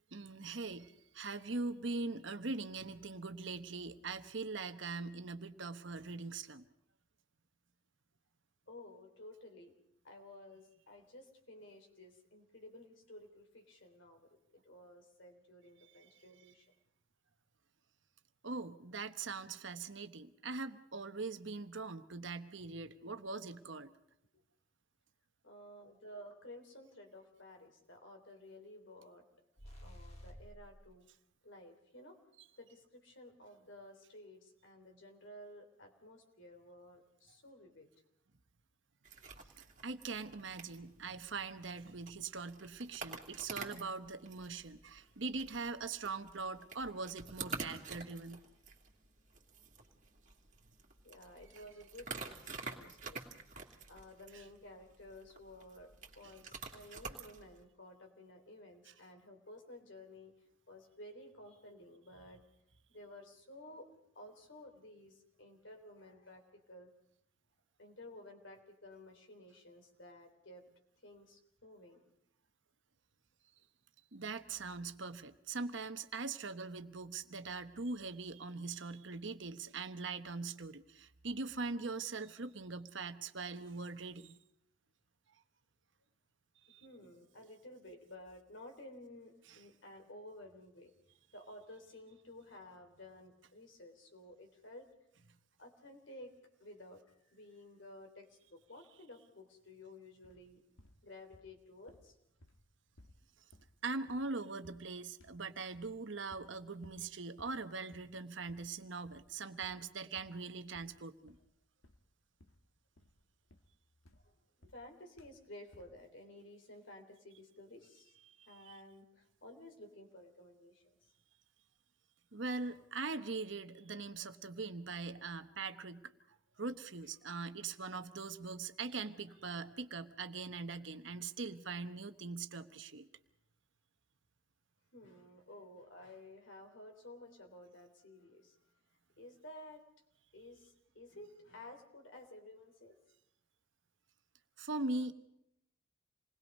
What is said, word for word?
Mm, hey, have you been uh, reading anything good lately? I feel like I'm in a bit of a reading slump. Oh, totally. I was I just finished this incredible historical fiction novel. It was set during the French Revolution. Oh, that sounds fascinating. I have always been drawn to that period. What was it called? Um, the Crimson Thread of Paris. The author really brought uh, the era to life. You know, the description of the streets and the general atmosphere were so vivid. I can imagine. I find that with historical fiction, it's all about the immersion. Did it have a strong plot or was it more character driven? Yeah, it was a good mix, honestly. Uh, the main characters were was a young woman caught up in her events, and her personal journey was very compelling. But there were so also these interwoven practical interwoven practical machinations that kept things moving. That sounds perfect. Sometimes I struggle with books that are too heavy on historical details and light on story. Did you find yourself looking up facts while you were reading? Hmm, a little bit, but not in mm, an overwhelming way. The author seemed to have done research, so it felt authentic without being a textbook. What kind of books do you usually gravitate towards? I'm all over the place, but I do love a good mystery or a well written fantasy novel. Sometimes that can really transport me. Fantasy is great for that. Any recent fantasy discoveries? I'm always looking for recommendations. Well, I reread The Names of the Wind by uh, Patrick Rothfuss. Uh, it's one of those books I can pick, uh, pick up again and again and still find new things to appreciate. Hmm. Oh, I have heard so much about that series. Is that is is it as good as everyone says? For me,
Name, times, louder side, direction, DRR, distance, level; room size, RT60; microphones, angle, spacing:
voice 1, 0.1-6.7 15.9-16.1 18.4-23.9 39.6-48.4 54.3-54.4 58.9-59.0 74.1-84.4 86.7-86.8 89.5-89.6 103.8-111.4 118.3-118.7 122.3-126.1 126.6-133.1 144.6-145.1, right 3 dB, 60° right, 9 dB, 1.1 m, -42 dB
voice 2, 8.7-9.7 10.0-16.7 25.4-29.3 29.8-31.1 31.4-32.2 32.6-37.9 51.0-53.2 53.9-60.3 60.7-62.4 62.9-63.9 64.2-66.9 67.8-70.7 71.0-72.0 86.8-90.9 91.3-94.9 95.6-96.3 96.6-100.6 101.0-102.2 114.2-118.1 118.5-121.0 122.6-122.8 134.9-138.6 139.2-139.8 140.3-143.0, left 1 dB, 60° left, 5 dB, 3.5 m, -54 dB
sound 1, 29.6-30.8, equal, 30° left, 2.7 m, -51 dB
sound 2, 39.0-57.6, right 4 dB, 40° right, 2.6 m, -49 dB
sound 3, 100.2-100.5 100.8-101.6 101.9-104.3 104.6-104.9 105.2-106.0 106.3-106.6 106.8-107.1 107.4-107.7 107.9-108.2 108.5-108.8 109.0-109.3 109.6-110.4 110.7-111.5 111.8-112.1 112.4-112.7 113.0-114.9 115.2-115.4 115.7-116.0, left 1 dB, 80° left, 1.6 m, -63 dB
28.0 x 20.5 x 5.4 m, 0.77 s
head